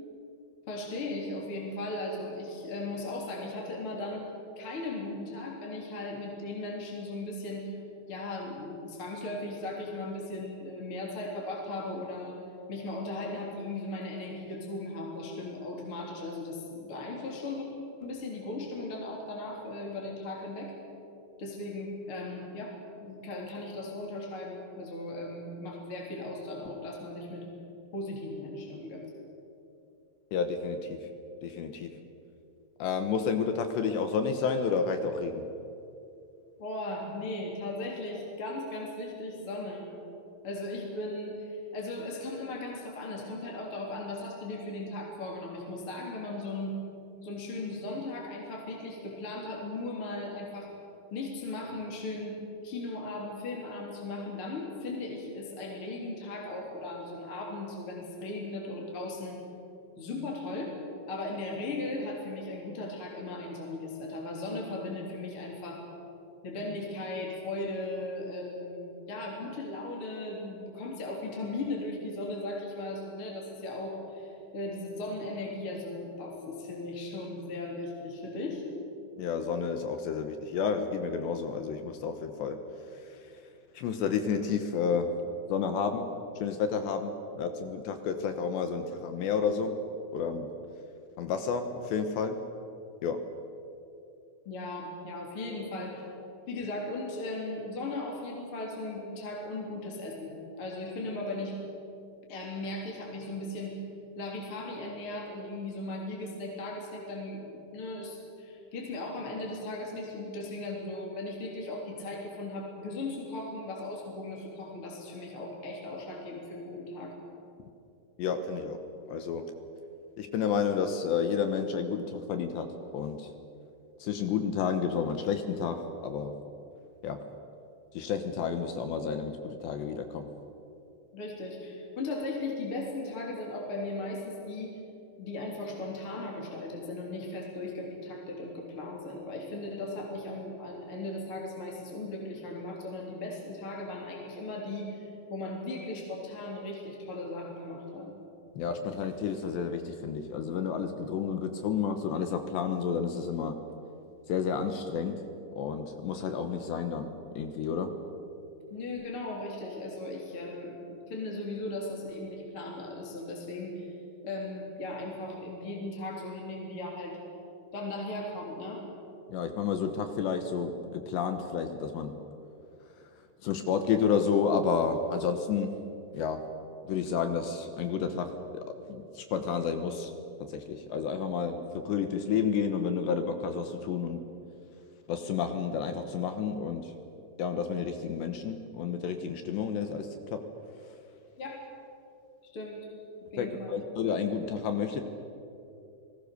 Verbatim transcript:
Verstehe ich auf jeden Fall. Also, ich, äh, muss auch sagen, ich hatte immer dann keinen guten Tag, wenn ich halt mit den Menschen so 'n bisschen, ja, zwangsläufig, sage ich mal, 'n bisschen, äh, mehr Zeit verbracht habe oder mich mal unterhalten habe, die irgendwie so meine Energie gezogen haben. Das stimmt automatisch. Also, das beeinflusst schon so 'n bisschen die Grundstimmung dann auch danach, äh, über den Tag hinweg. Deswegen, ähm, ja, kann kann ich das so unterschreiben. Also, ähm, macht sehr viel aus dann auch, dass man sich mit positiven Menschen umgibt. Ja, definitiv, definitiv. Ähm, muss ein guter Tag für dich auch sonnig sein oder reicht auch Regen? Boah, ne, tatsächlich ganz, ganz wichtig, Sonne. Also, ich bin also, es kommt immer ganz drauf an. Es kommt halt auch darauf an, was hast du dir für den Tag vorgenommen. Ich muss sagen, wenn man so 'n so 'n schönen Sonntag einfach wirklich geplant hat, nur mal einfach nichts zu machen, 'n schönen Kinoabend, Filmabend zu machen, dann finde ich, ist ein Regentag auch oder so 'n Abend, so wenn's regnet und draußen super toll. Aber in der Regel hat für mich ein guter Tag immer ein sonniges Wetter, weil Sonne verbindet für mich einfach Lebendigkeit, Freude, ähm, ja, gute Laune. Du bekommst ja auch Vitamine durch die Sonne, sage ich mal so, ne? Das ist ja auch, äh, diese Sonnenenergie, also das ist, finde ich, schon sehr wichtig. Für dich? Ja, Sonne ist auch sehr, sehr wichtig. Ja, geht mir genauso. Also, ich muss da auf jeden Fall ich muss da definitiv, äh, Sonne haben, schönes Wetter haben. Ja, zum guten Tag gehört vielleicht auch mal so 'n Tag am Meer oder so oder am am Wasser auf jeden Fall. Ja. Ja, ja, auf jeden Fall. Wie gesagt und, ähm, Sonne auf jeden Fall zum guten Tag und gutes Essen. Also, ich finde immer, wenn ich, ähm, merke, ich habe mich so 'n bisschen Larifari ernährt und irgendwie so mal hier gesnackt, da gesnackt, dann, ne, es geht's mir auch am Ende des Tages nicht so gut. Deswegen also so, wenn ich wirklich auch die Zeit gefunden habe, gesund zu kochen, was Ausgewogenes zu kochen, das ist für mich auch echt ausschlaggebend für 'n guten Tag. Ja, finde ich auch. Also, ich bin der Meinung, dass, äh, jeder Mensch einen guten Tag verdient hat und zwischen guten Tagen gibt's auch mal 'n schlechten Tag, aber ja, die schlechten Tage müssen auch mal sein, damit gute Tage wiederkommen. Richtig. Und tatsächlich, die besten Tage sind auch bei mir meistens die, die einfach spontaner gestaltet sind und nicht fest durchgetaktet und geplant sind. Weil ich finde, das hat mich am am Ende des Tages meistens unglücklicher gemacht, sondern die besten Tage waren eigentlich immer die, wo man wirklich spontan richtig tolle Sachen gemacht hat. Ja, Spontanität ist da sehr, sehr wichtig, finde ich. Also, wenn du alles gedrungen und gezwungen machst und alles nach Plan und so, dann ist es immer sehr, sehr anstrengend und muss halt auch nicht sein dann irgendwie, oder? Nö, genau, richtig. Also, ich, ähm, finde sowieso, dass das eben nicht planbar ist und deswegen, ähm, ja, einfach in jeden Tag so hinnehmen, wie er halt dann daherkommt, ne? Ja, ich mache mal so 'n Tag vielleicht so geplant, vielleicht, dass man zum Sport geht oder so, aber ansonsten, ja, würde ich sagen, dass ein guter Tag, ja, spontan sein muss tatsächlich. Also, einfach mal fröhlich durchs Leben gehen und wenn du grade Bock hast, was zu tun und was zu machen, dann einfach zu machen und ja, und das mit den richtigen Menschen und mit der richtigen Stimmung, dann ist alles tipptopp. Ja, stimmt, auf jeden Fall. Wenn ihr einen guten Tag haben möchtet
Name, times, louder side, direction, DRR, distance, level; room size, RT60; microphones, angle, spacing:
voice 1, 0.7-4.2 4.6-7.8 8.1-12.4 12.7-17.7 18.0-20.7 21.4-27.5 27.9-29.0 36.6-39.9 40.4-46.8 47.2-50.7 51.1-59.4 60.0-60.7 61.1-65.8 66.4-68.8 69.1-78.6 94.5-96.1 96.5-101.6 102.3-103.8 104.2-117.1 131.1-134.8 135.2-148.1 158.7-163.9 164.2-167.2 167.7-168.8 191.4-191.6 192.5-192.9 193.3-193.8, left 2 dB, 30° left, -1 dB, 3.6 m, -37 dB
voice 2, 30.3-31.1 31.4-31.9 32.8-35.4 79.2-82.6 82.9-83.4 83.7-85.1 85.5-86.1 86.4-89.7 90.1-90.5 91.2-92.4 93.0-93.2 118.2-118.8 119.1-119.4 120.2-122.7 122.9-123.3 124.0-126.3 127.0-127.2 127.9-130.3 148.6-153.6 154.3-155.2 155.5-157.1 157.4-157.9 169.3-172.1 173.4-175.7 176.1-176.4 176.8-180.1 180.4-184.2 185.1-186.9 187.4-190.4 190.8-190.9 193.4-195.0, left 6 dB, 75° left, 7 dB, 3.2 m, -30 dB
30.0 x 20.0 x 6.8 m, 2.7 s
omnidirectional pair, 5.5 m